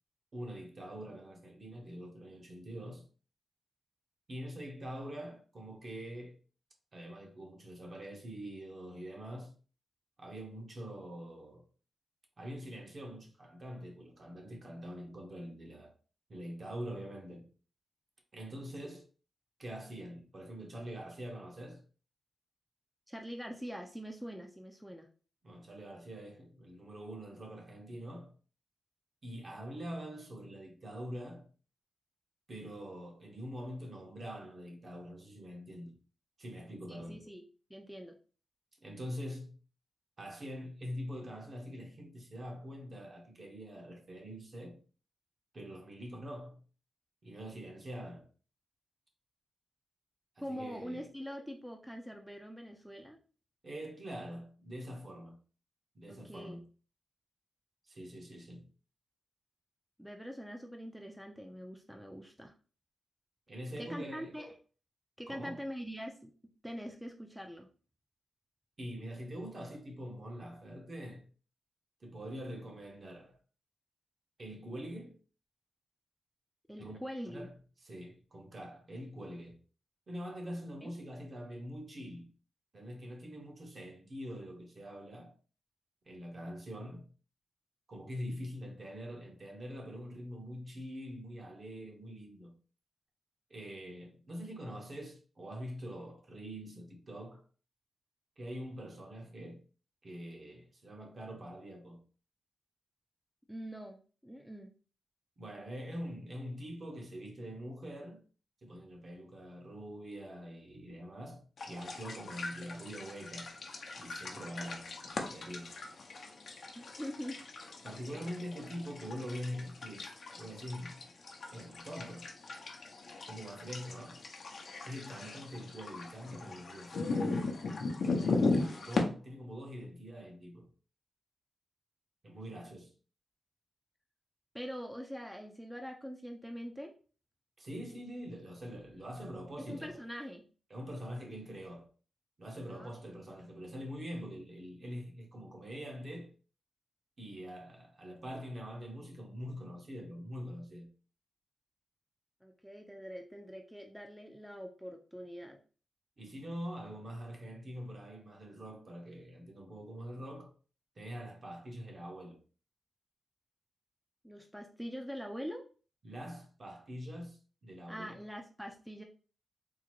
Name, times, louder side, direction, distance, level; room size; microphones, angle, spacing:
voice 1, 0.3-3.1 4.3-6.4 6.9-9.5 10.2-11.6 12.4-15.9 16.3-17.5 18.3-19.0 19.6-21.8 25.4-28.3 29.2-31.5 32.5-36.0 36.4-37.2 38.8-39.6 40.2-44.8 45.5-46.6 47.2-48.3 50.4-51.0 53.6-55.4 55.9-56.7 57.9-58.7 63.5-64.3 65.3-65.6 68.8-71.3 72.0-73.4 74.4-75.2 76.8-77.0 77.3-77.5 77.8-79.6 80.1-82.3 82.7-85.4 86.1-87.1 87.9-92.6 93.5-97.4 98.4-99.6 100.0-102.0 105.4-108.2 108.6-113.5 114.0-114.9 115.2-115.7 117.8-121.1 121.5-122.3 123.2-124.2 124.8-127.0 128.2-130.7 132.2-132.9 137.6-140.0 140.7-141.9 142.4-146.3 147.2-150.9 156.2-160.5 161.0-162.4 166.0-168.2, equal, 50° right, 0.9 m, -44 dB
voice 2, 23.1-25.1 36.9-37.4 37.7-38.2 50.4-53.2 56.1-56.6 60.0-62.5 63.8-64.5 65.2-66.3 66.6-67.7 76.7-77.5 80.8-80.9 103.5-104.0 104.2-104.7 116.8-117.4 118.1-118.3 125.1-125.4 128.5-128.9 134.5-136.9 139.6-140.4 142.7-142.9 152.4-155.6 164.2-165.6 167.9-169.0, equal, ahead, 0.4 m, -44 dB
sound 1, 111.6-129.0, left 3 dB, 65° left, 0.6 m, -38 dB
3.7 x 2.1 x 3.0 m
cardioid pair, 75°, 0 cm